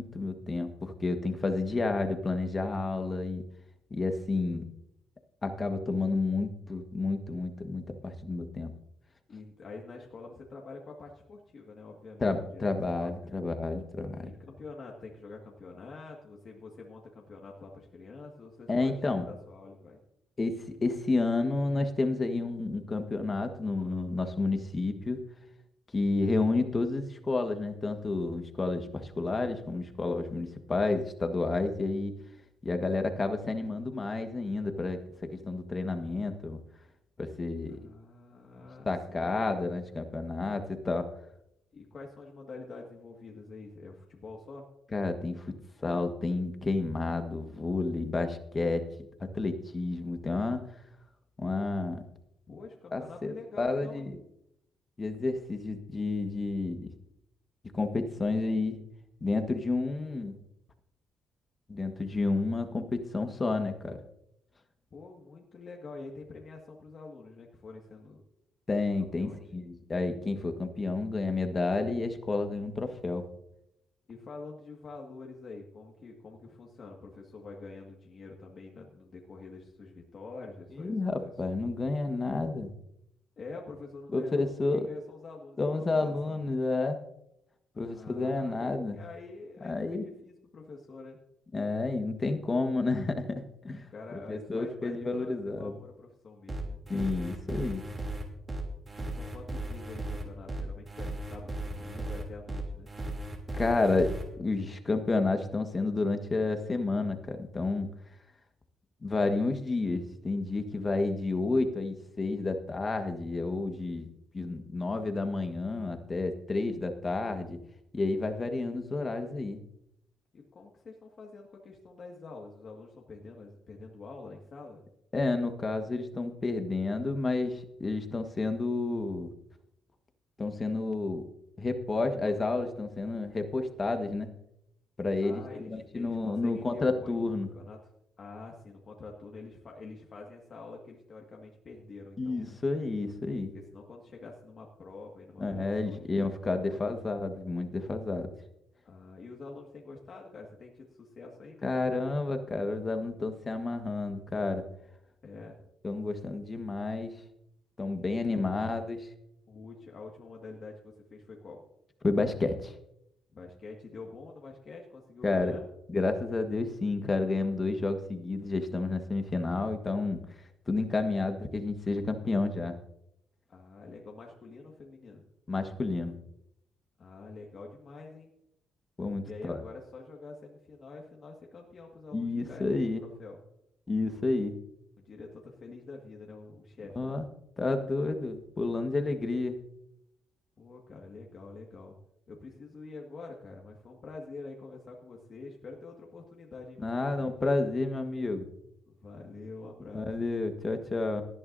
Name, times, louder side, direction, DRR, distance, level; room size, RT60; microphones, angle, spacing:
voice 1, 0.0-3.4 3.9-4.6 5.4-8.7 12.2-14.3 18.7-19.2 20.4-20.6 20.8-25.3 25.9-32.1 32.6-36.6 37.2-37.8 38.8-41.1 44.9-45.5 45.8-48.8 49.3-50.7 51.4-52.0 52.9-54.1 55.0-56.9 57.7-58.8 59.2-60.4 61.7-64.0 68.7-73.3 80.8-82.7 84.1-84.9 85.6-87.0 87.8-89.0 89.6-90.1 91.5-95.7 96.9-97.8 103.5-104.1 104.4-107.9 109.0-114.1 114.3-117.6 117.9-119.6 125.1-129.3 130.4-131.2 131.6-134.3 135.0-135.4 135.7-137.5 142.2-143.5 145.4-148.3 151.6-154.6 155.8-157.1 157.8-159.0 162.0-162.7 165.2-165.5 165.9-170.2 170.7-172.8 175.5-176.1 179.0-179.6 182.1-183.0 183.9-184.5 186.9-187.2 187.6-189.6 196.8-198.5 199.9-201.2, left 3 dB, 30° left, 6 dB, 1.5 m, -30 dB
voice 2, 9.3-12.6 13.0-13.4 14.2-20.0 37.7-39.5 41.7-44.7 52.5-54.1 64.9-68.2 69.2-69.4 74.1-81.3 83.4-86.5 87.9-91.2 93.9-96.8 99.0-102.9 120.3-124.8 131.9-132.5 135.2-137.2 137.5-137.8 138.2-142.6 143.5-146.8 148.8-152.1 155.2-155.6 158.3-158.8 159.5-161.6 163.3-165.7 173.5-175.2 177.0-178.3 179.2-183.4 185.0-187.2 190.6-192.0 192.3-197.3 198.9-200.1, left 3 dB, 50° left, -1 dB, 1.8 m, -47 dB
sound 1, 96.5-104.2, right 1 dB, 30° right, 2.9 m, -36 dB
18.5 x 10.5 x 2.7 m, 0.79 s
cardioid pair, 90°, 0 cm